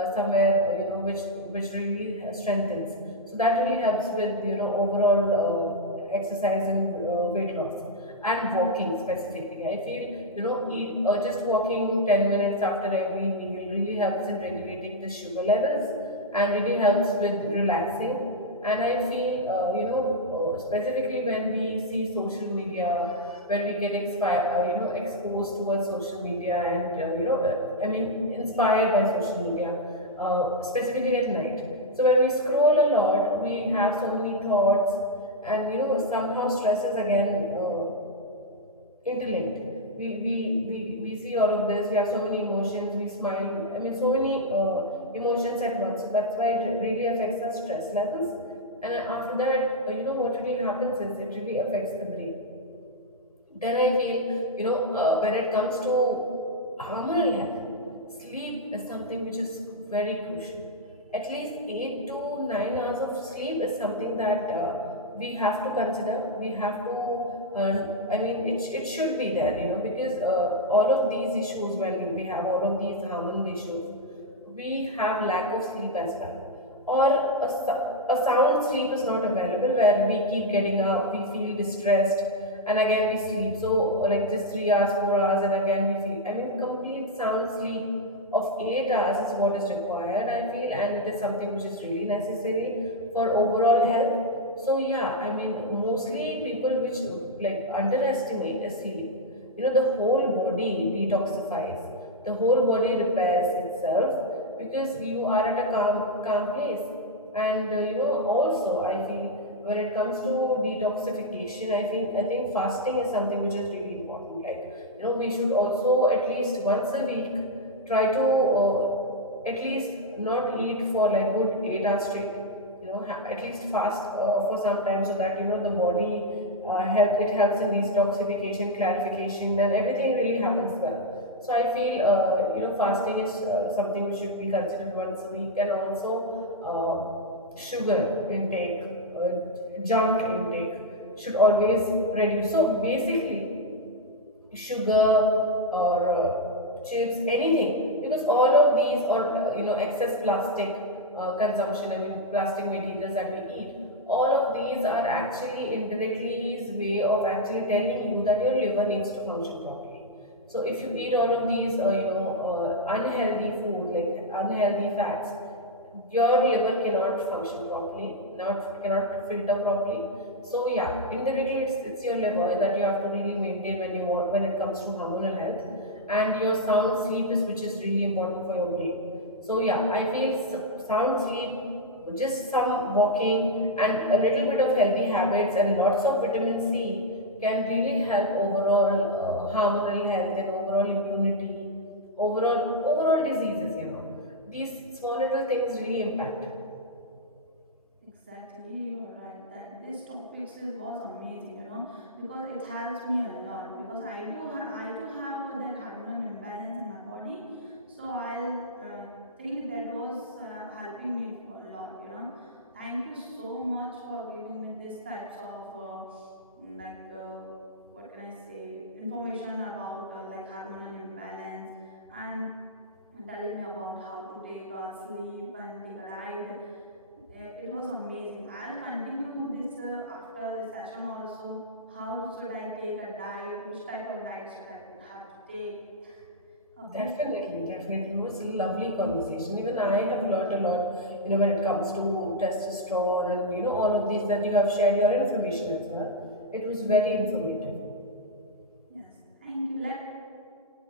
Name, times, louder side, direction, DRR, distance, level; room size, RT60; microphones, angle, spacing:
voice 1, 0.0-2.9 3.3-7.7 8.2-15.9 16.3-18.3 18.6-29.7 30.2-31.6 32.0-35.0 35.4-37.9 39.1-39.6 40.0-48.3 48.8-52.4 53.5-56.3 56.8-57.6 58.2-59.6 59.9-60.6 61.1-64.8 65.1-73.8 74.4-76.4 76.9-82.2 82.7-87.9 88.3-92.8 93.1-94.2 94.7-99.1 99.6-101.8 102.2-104.2 104.6-106.9 107.3-109.4 109.6-114.6 115.0-117.3 117.9-119.0 119.4-122.3 122.8-126.3 126.6-131.0 131.5-136.3 136.6-137.1 137.5-138.9 139.1-139.4 139.7-140.7 141.2-143.5 144.5-145.3 145.7-146.4 146.9-150.8 151.1-153.7 154.1-159.8 160.5-165.2 165.9-170.1 170.5-175.6 176.1-179.0 179.5-181.6 182.0-187.1 187.4-191.7 192.2-194.1 194.5-194.8 195.0-196.4 229.4-229.5 236.9-240.9 241.2-246.1 246.5-247.8, equal, 80° left, 0 dB, 5.7 m, -26 dB
voice 2, 198.0-209.1 209.4-216.3 216.6-217.5 217.9-222.5 223.1-226.7 227.2-231.6 231.9-235.8 236.0-236.2 236.8-237.2 248.9-249.1 249.4-249.9, equal, 20° right, -5 dB, 2.9 m, -36 dB
29.0 x 18.0 x 5.3 m, 2.6 s
figure-of-eight pair, 170°, 19 cm